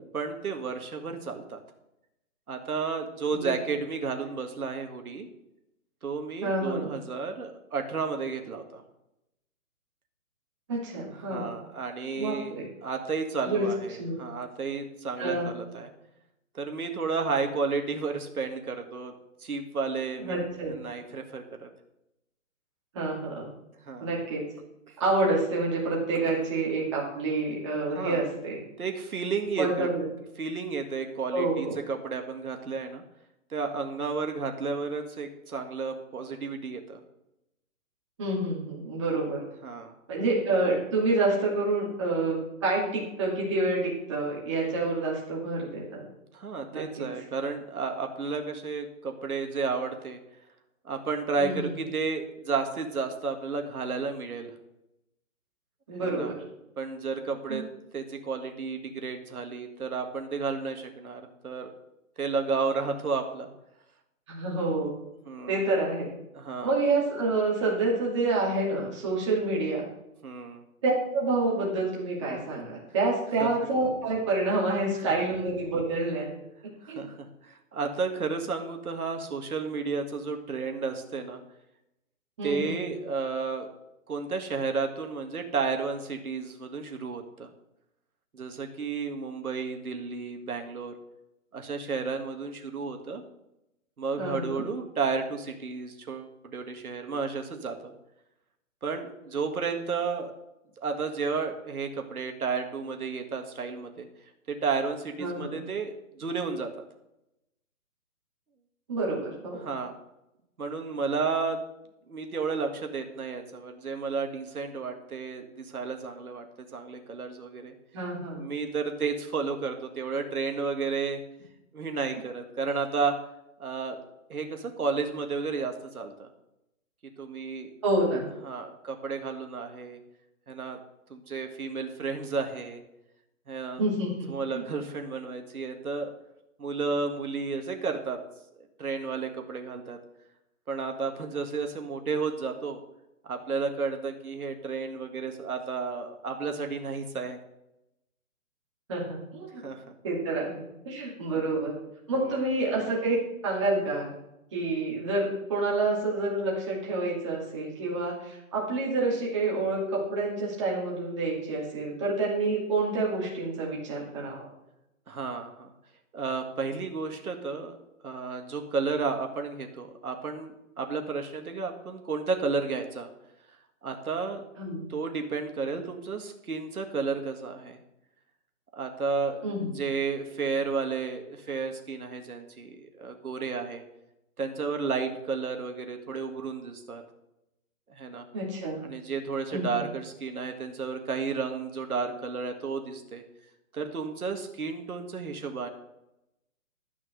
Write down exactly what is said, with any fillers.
पण ते वर्षभर चालतात. आता जो जॅकेट मी घालून बसला आहे हुडी, तो मी हां, दोन हां. हजार अठरा मध्ये घेतला होता. अच्छा. हां. हां. आणि बापरे! आताही चालू बरेच आहे. वर्ष झाले. हां, आताही चांगला हां. चालत आहे. तर मी थोडं हाय क्वालिटीवर स्पेंड करतो. चीपवाले मी अच्छा. नाही प्रिफर करत. हां, हां. हां. नक्कीच. आवड असते म्हणजे प्रत्येकाची एक आपली अ, हे हां. असते. ते एक फिलिंग येते. फिलिंग येते हो, क्वालिटीचे हो. कपडे आपण घातले आहे ना, त्या अंगावर घातल्यावरच एक चांगलं पॉझिटिव्हिटी येतं. हं, हं, हं. बरोबर. हां. म्हणजे अ, तुम्ही जास्त करून अ, काय टिकतं, किती वेळ टिकतं याच्यावर जास्त भर देतात. हां, तेच आहे. नक्कीच. कारण आ आपल्याला कसे कपडे जे आवडते, आपण ट्राय हं, करू हं, की हं. ते जास्तीत जास्त आपल्याला घालायला मिळेल. है ना? बरोबर. पण जर कपडे हं. त्याची क्वालिटी डिग्रेड झाली, तर आपण ते घालू नाही शकणार. तर ते लगाव राहतो आपला. हो. ते हं. तर आहे. मग हां. या स अ, सध्याचं जे आहे ना सोशल मीडिया हं. त्या प्रभावाबद्दल तुम्ही काय सांगाल? त्यास त्याचा काय परिणाम आहे स्टाईलमध्ये बदलण्यात? आता खरं सांगू तर हा सोशल मीडियाचा जो ट्रेंड असते ना, ते हं, हं, हं. अ, कोणत्या शहरातून म्हणजे टायर वन सिटीजमधून सुरू होतं. जसं की मुंबई, दिल्ली, बंगलोर अशा शहरांमधून सुरू होतं. मग हां, हां. हळू-हळू टायर टू सिटीज, छोटे-छोटे शहर, मग असं असंच जातं. पण जोपर्यंत आता जेव्हा हे कपडे टायर टू मध्ये येतात स्टाईलमध्ये, ते टायर वन हां, सिटीजमध्ये हां. ते जुने होऊन जातात. बरोबर. हो. हां. म्हणून मला मी तेवढं लक्ष देत नाही याच्यावर. जे मला डिसेंट वाटते, दिसायला चांगलं वाटतं, चांगले कलर्स वगैरे, हां, हां. मी तर तेच फॉलो करतो. तेवढं ट्रेंड वगैरे मी नाही करत. कारण आता अ, हे कसं कॉलेजमध्ये वगैरे जास्त चालतं, की तुम्ही हो ना. हां, कपडे घालून आहे, है ना, तुमचे फिमेल फ्रेंड्स आहे, है ना, हं, हं, हं. तुम्हाला गर्लफ्रेंड बनवायची आहे, तर मुलं-मुली असे करतात. ट्रेंडवाले कपडे घालतात. पण आता आपण जसे-जसे मोठे होत जातो, आपल्याला कळतं की हे ट्रेंड वगैरे आता आपल्यासाठी नाहीच आहे. ते तर आहे. बरोबर. मग हं. तुम्ही असं काही सांगाल का, की जर कोणाला असं जर लक्षात ठेवायचं असेल किंवा आपली जर अशी काही ओळख कपड्यांच्या स्टाईलमधून द्यायची असेल, तर त्यांनी कोणत्या गोष्टींचा विचार करावा? हां, हां. अ, पहिली गोष्ट तर अ, जो कलर आपण घेतो, आपण आपला प्रश्न येतो की आपण कोणता कलर घ्यायचा? आता हं. तो डिपेंड करेल तुमचं स्किनचा कलर कसा आहे. आता हं, हं. जे फेअरवाले फेअर स्किन आहे ज्यांची अ, गोरे आहे, त्यांच्यावर लाईट कलर वगैरे थोडे उभरून दिसतात, है ना? अच्छा. आणि जे थोडेसे हं, हं. डार्कर स्किन आहे त्यांच्यावर काही रंग जो डार्क कलर आहे तो दिसते. तर तुमचा स्किन टोनच्या हिशोबाने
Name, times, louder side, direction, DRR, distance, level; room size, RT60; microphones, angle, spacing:
voice 1, 0.1-1.6 2.5-5.3 6.0-8.8 11.1-12.5 12.8-15.9 16.5-19.1 19.4-21.7 23.9-24.2 24.9-25.0 26.3-26.4 28.0-28.3 28.8-29.9 30.4-33.0 33.5-37.0 39.6-40.0 46.3-50.2 50.8-54.5 55.9-56.3 56.8-57.6 57.9-61.7 62.2-63.5 65.3-65.6 66.3-66.8 70.2-70.6 73.4-73.5 76.8-81.4 82.4-83.7 84.1-87.5 88.3-91.0 91.5-93.2 94.0-97.9 98.8-100.3 100.8-104.1 104.5-106.8 109.6-109.9 110.6-111.6 112.1-116.5 116.7-117.7 118.3-121.2 121.7-123.1 123.6-124.0 124.3-126.3 127.2-127.7 128.4-130.0 130.5-130.8 131.1-132.8 133.5-133.8 134.3-136.1 136.6-138.2 138.6-140.0 140.7-142.8 143.3-147.4 149.6-149.8 151.3-151.6 152.2-152.4 165.1-165.7 166.1-167.7 168.0-173.1 173.8-174.4 174.9-177.8 178.7-183.8 184.4-187.0 187.9-188.3 188.8-193.2 193.7-195.7, right 4 dB, 85° right, 4 dB, 2.0 m, -32 dB
voice 2, 6.4-6.9 10.7-11.5 12.2-12.7 13.4-13.7 14.0-14.1 15.2-15.5 20.2-20.7 22.9-23.5 24.0-24.4 25.0-28.6 29.6-30.1 31.3-31.7 38.2-39.4 40.1-46.0 46.7-47.1 51.4-51.7 55.9-56.3 57.5-57.6 64.3-64.9 65.5-66.1 66.6-69.9 70.8-76.3 76.9-77.1 82.4-82.8 94.2-94.6 105.2-105.5 108.9-109.7 117.9-118.4 127.8-128.3 133.8-134.3 134.5-134.6 148.9-149.6 150.0-151.7 152.1-153.2 153.4-154.1 154.5-164.5 174.6-174.9 179.4-179.7 188.3-188.8 189.5-189.8, right 2 dB, 20° right, -4 dB, 2.4 m, -28 dB
12.5 x 6.1 x 6.4 m, 0.86 s
hypercardioid pair, 180°, 43 cm